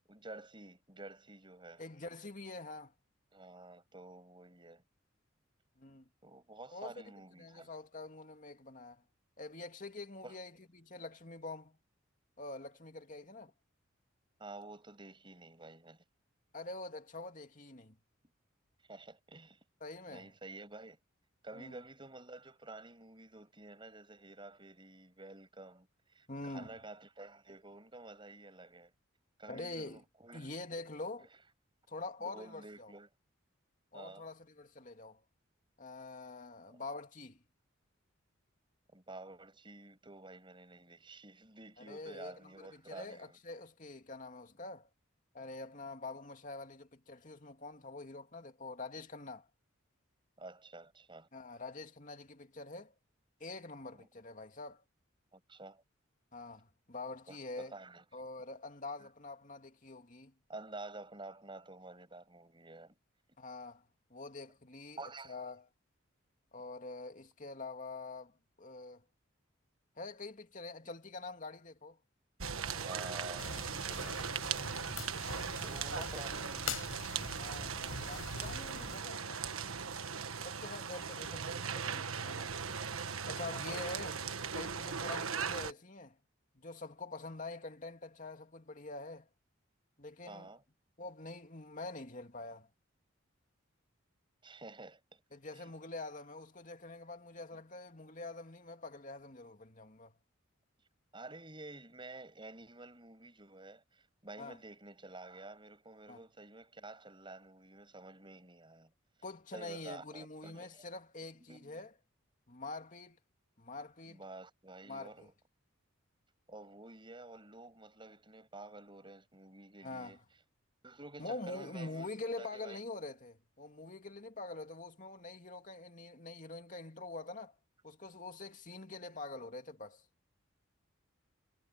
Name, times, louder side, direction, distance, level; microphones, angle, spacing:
voice 1, 0.1-1.8 3.3-4.8 6.2-7.7 10.2-10.4 14.4-16.0 18.9-19.6 20.1-21.0 21.4-28.9 29.4-30.8 31.2-31.4 32.2-33.1 33.9-34.3 36.7-36.8 38.9-43.4 50.4-51.3 53.9-54.1 55.3-55.8 57.3-58.0 59.0-59.1 60.5-63.0 65.0-65.4 72.6-74.6 75.6-77.2 80.7-81.4 83.4-84.1 90.3-90.6 94.4-95.2 95.5-95.7 97.5-97.6 101.1-108.9 109.5-110.8 111.5-111.8 114.1-115.3 116.5-120.2 120.8-122.8, right 2 dB, 25° right, 7.5 m, -51 dB
voice 2, 1.8-2.9 5.8-6.1 6.7-7.1 7.4-9.0 9.4-11.8 12.4-13.5 16.5-18.0 19.8-20.3 21.5-21.8 26.3-26.8 29.5-30.0 30.3-31.3 31.9-32.9 33.9-35.2 35.8-37.4 41.8-44.9 45.3-49.5 51.3-52.9 53.4-54.8 56.3-57.8 58.1-60.3 63.4-65.0 65.3-65.7 66.5-69.0 70.0-72.0 76.0-76.1 77.3-79.7 80.4-82.5 83.3-84.2 84.5-86.2 86.5-89.3 90.0-90.5 91.0-92.7 95.3-100.2 104.4-104.6 106.1-106.2 109.2-111.9 112.5-113.2 113.6-114.2 114.9-115.3 119.8-120.2 121.2-127.6 127.8-130.0, left 3 dB, 40° left, 2.4 m, -45 dB
sound 1, 72.4-85.7, right 6 dB, 85° right, 1.4 m, -39 dB
sound 2, 73.4-79.0, left 4 dB, 75° left, 7.2 m, -44 dB
head